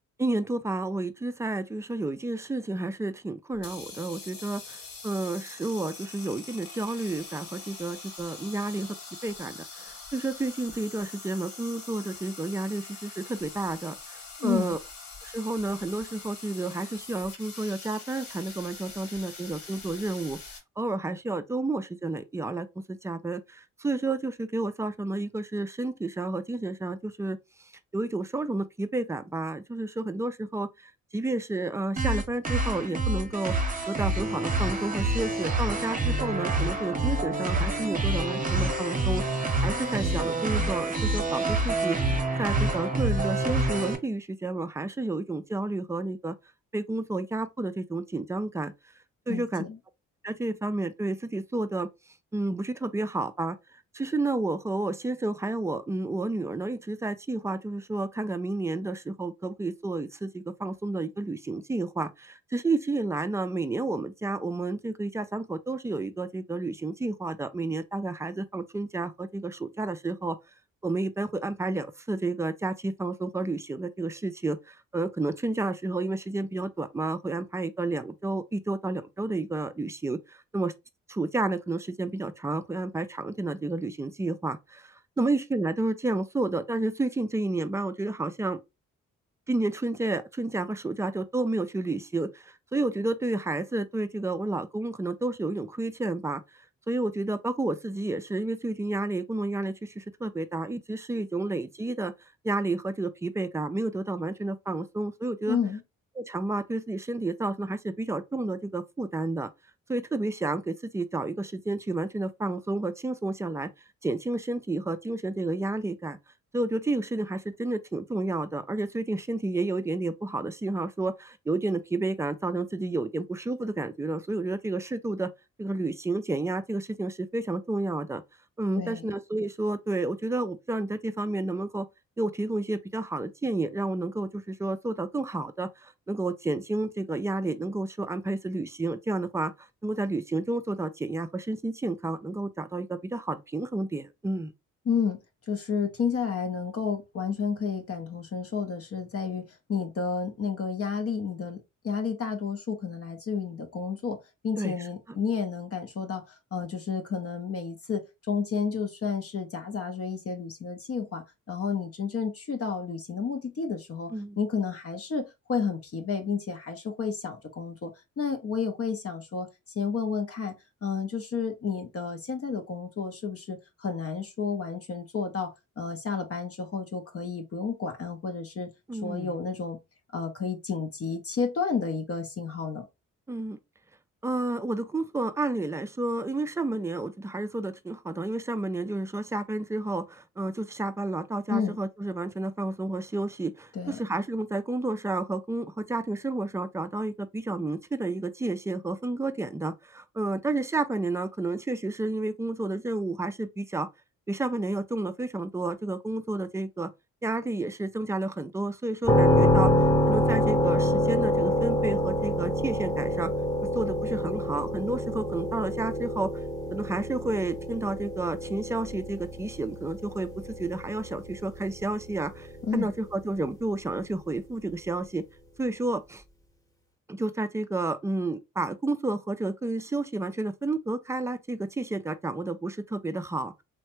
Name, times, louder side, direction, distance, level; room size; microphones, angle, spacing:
voice 1, 0.2-9.0 9.2-14.8 15.2-20.4 20.8-27.4 27.9-33.6 33.9-42.0 42.4-46.3 46.7-48.7 49.3-49.6 50.2-51.9 52.3-53.6 53.9-70.4 70.8-80.7 81.1-88.6 89.5-96.4 96.9-102.1 102.4-105.6 106.2-109.5 109.9-113.7 114.0-116.2 116.5-125.3 125.6-128.2 128.6-131.9 132.2-139.5 139.8-144.5 154.6-154.7 164.1-164.4 178.9-179.4 183.3-183.6 184.2-203.9 204.3-206.9 207.2-209.7 210.1-213.3 213.6-216.3 216.7-225.2 225.6-226.2 227.1-233.6, right 2 dB, 10° right, 0.3 m, -31 dB
sound 1, 3.5-20.6, left 4 dB, 80° left, 1.1 m, -44 dB
voice 2, 14.4-14.8 49.3-49.8 105.5-105.8 128.8-129.0 144.9-145.2 145.5-154.2 154.4-167.9 168.2-169.5 169.8-170.5 170.8-178.7 179.0-179.8 180.1-182.9 191.5-191.8 193.7-194.0 222.6-222.9, left 6 dB, 45° left, 0.6 m, -31 dB
sound 2, 32.0-44.0, right 2 dB, 25° right, 0.9 m, -27 dB
sound 3, 209.0-222.8, left 1 dB, 10° left, 0.9 m, -26 dB
3.1 x 2.2 x 2.9 m
supercardioid pair, 50°, 34 cm